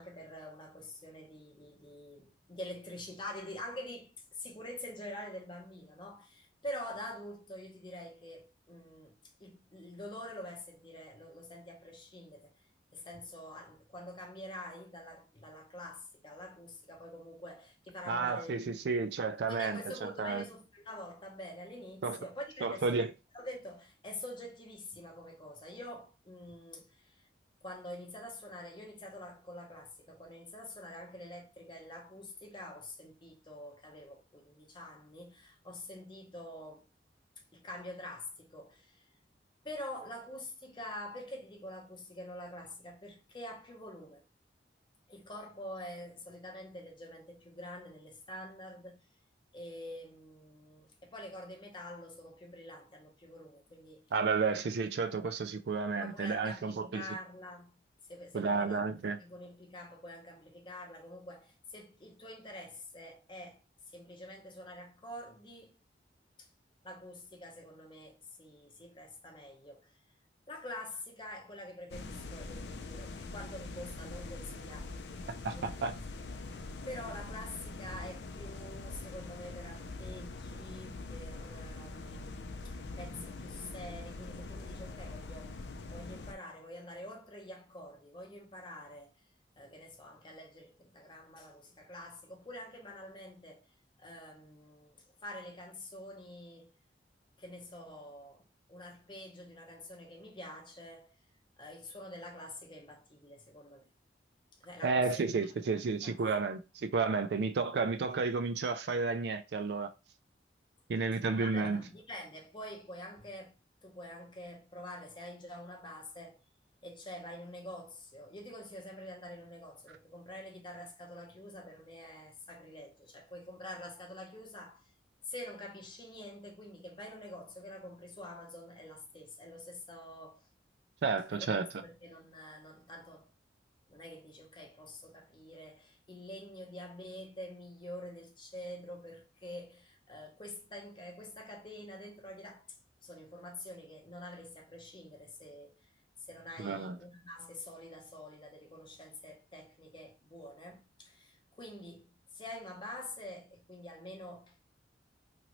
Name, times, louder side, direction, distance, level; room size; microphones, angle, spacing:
voice 1, 0.0-12.5 12.9-18.9 19.5-23.1 23.3-27.3 27.6-36.9 37.5-39.0 39.6-44.2 45.1-49.1 49.5-54.0 56.0-57.8 58.1-63.6 63.9-65.8 66.4-66.5 66.8-69.9 70.5-75.9 76.2-76.5 76.8-85.6 85.9-89.1 89.6-93.7 94.0-96.7 97.4-101.1 101.6-103.9 104.6-106.1 111.3-113.5 113.8-116.4 116.8-124.8 125.2-130.4 131.3-131.5 131.8-133.3 133.9-142.7 143.0-145.8 146.3-154.6, left 1 dB, 25° left, 0.8 m, -47 dB
voice 2, 18.1-20.4 22.0-22.2 22.6-23.1 54.1-57.1 58.3-59.2 75.4-75.9 104.8-109.9 110.9-111.8 131.0-131.6 146.6-147.0, right 4 dB, 65° right, 0.4 m, -32 dB
sound 1, 71.9-86.3, left 3 dB, 70° left, 0.4 m, -43 dB
3.0 x 2.5 x 2.9 m
head